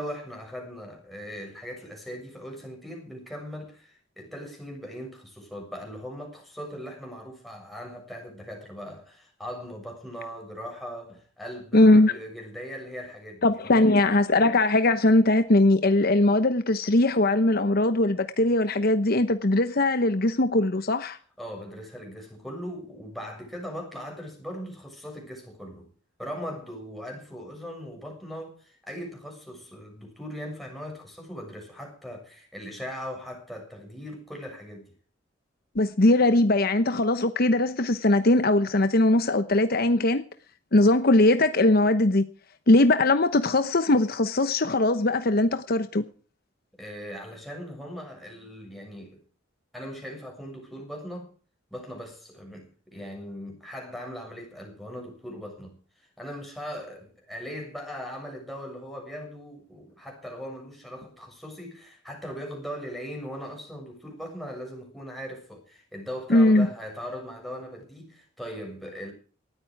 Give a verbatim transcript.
احنا اخدنا آه، الحاجات الاساسيه دي في اول سنتين، بنكمل الثلاث سنين الباقيين تخصصات بقى، اللي هم التخصصات اللي احنا معروف عنها بتاعت الدكاتره بقى: عظم، بطنه، جراحه، قلب، امم جلديه، اللي هي الحاجات دي. طب فاهم ثانية قصدي؟ هسألك على حاجة عشان انتهت مني. ال- المواد التشريح وعلم الأمراض والبكتيريا والحاجات دي انت بتدرسها للجسم كله صح؟ اه، بدرسها للجسم كله، وبعد كده بطلع ادرس برضو تخصصات الجسم كله: رمد وانف واذن وبطنه. اي تخصص الدكتور ينفع ان هو يتخصصه بدرسه، حتى الاشاعه وحتى التخدير، كل الحاجات دي. بس دي غريبة، يعني انت خلاص اوكي درست في السنتين او السنتين ونص او التلاتة ايا كان نظام كليتك المواد دي، ليه بقى لما تتخصص ما تتخصصش خلاص بقى في اللي انت اخترته؟ آه، علشان هما ال... يعني انا مش هينفع اكون دكتور بطنه بطنه بس، يعني حد عامل عمليه قلب وانا دكتور بطنه، انا مش ه... آلية بقى عمل الدواء اللي هو بياخده، حتى لو هو ملوش علاقه بتخصصي، حتى لو بياخد دواء للعين وانا اصلا دكتور بطنه، لازم اكون عارف الدواء بتاعه ده امم هيتعارض مع دواء انا بديه. طيب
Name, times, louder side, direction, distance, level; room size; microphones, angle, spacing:
voice 1, 0.0-13.9 21.4-25.9 26.2-34.9 46.8-49.2 49.7-51.3 51.7-69.1, equal, ahead, 6.9 m, -39 dB
voice 2, 11.7-12.2 13.4-21.2 35.7-40.2 40.7-42.2 42.7-46.0 66.3-66.7, left 2 dB, 50° left, 1.0 m, -20 dB
19.0 x 13.5 x 4.7 m
head